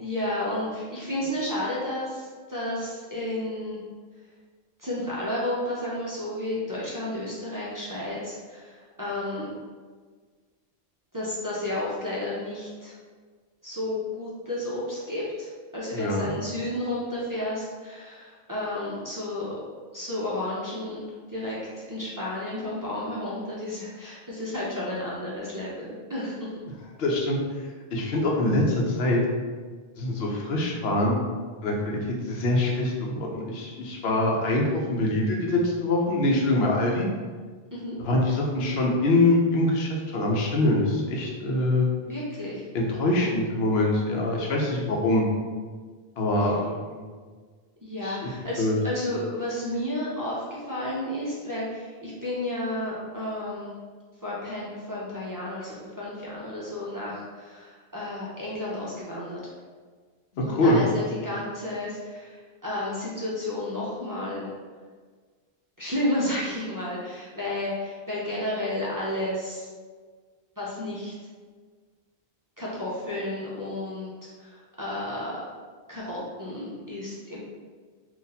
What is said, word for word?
Ja, und ich finde es nur schade, dass dass in Zentraleuropa, sagen wir so wie Deutschland, Österreich, Schweiz, ähm dass das ja oft leider nicht so gutes Obst gibt. Also, wenn du in den Ja. Süden runterfährst, ähm, so so Orangen direkt in Spanien vom Baum herunter, diese das ist halt schon ein anderes Level. Das stimmt. Ich finde auch in letzter Zeit sind so Frischwaren von der Qualität sehr schlecht geworden. Ich ich war einkaufen bei Lidl die letzten Wochen ne, Entschuldigung, bei Aldi. Mhm. Da waren die Sachen schon in im Geschäft schon am Schimmeln. Das ist echt, äh, Wirklich? enttäuschend im Moment. Ja, ich weiß nicht warum, aber, ähm, ist Ja, echt als blöd. also, was mir aufgefallen ist, weil ich bin ja, ähm, vor pein vor ein paar Jahren, also vor fünf Jahren oder so nach, äh, England ausgewandert. Ah, Und da cool. ist ja die ganze s ähm, Situation noch mal schlimmer, sage ich mal, weil weil generell alles, was nicht Kartoffeln und, äh, Karotten ist im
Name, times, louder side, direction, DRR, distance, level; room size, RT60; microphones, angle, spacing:
voice 1, 0.0-3.8 4.8-9.5 11.1-12.9 13.6-19.6 19.9-21.0 21.3-26.5 37.7-38.0 42.1-43.2 46.4-46.5 47.8-53.7 54.2-59.4 60.4-64.5 65.8-69.7 70.6-71.1 72.6-74.1 74.4-75.5 75.9-77.4, left 1 dB, 25° right, -8 dB, 0.5 m, -32 dB
voice 2, 15.9-16.3 27.0-27.4 27.9-29.2 30.0-31.2 31.6-32.0 32.3-37.1 38.0-41.9 42.7-45.3 46.2-47.0 48.0-48.3 48.6-48.7 60.3-60.8, left 2 dB, 80° left, -1 dB, 0.9 m, -24 dB
2.7 x 2.5 x 4.0 m, 1.5 s
omnidirectional pair, 1.0 m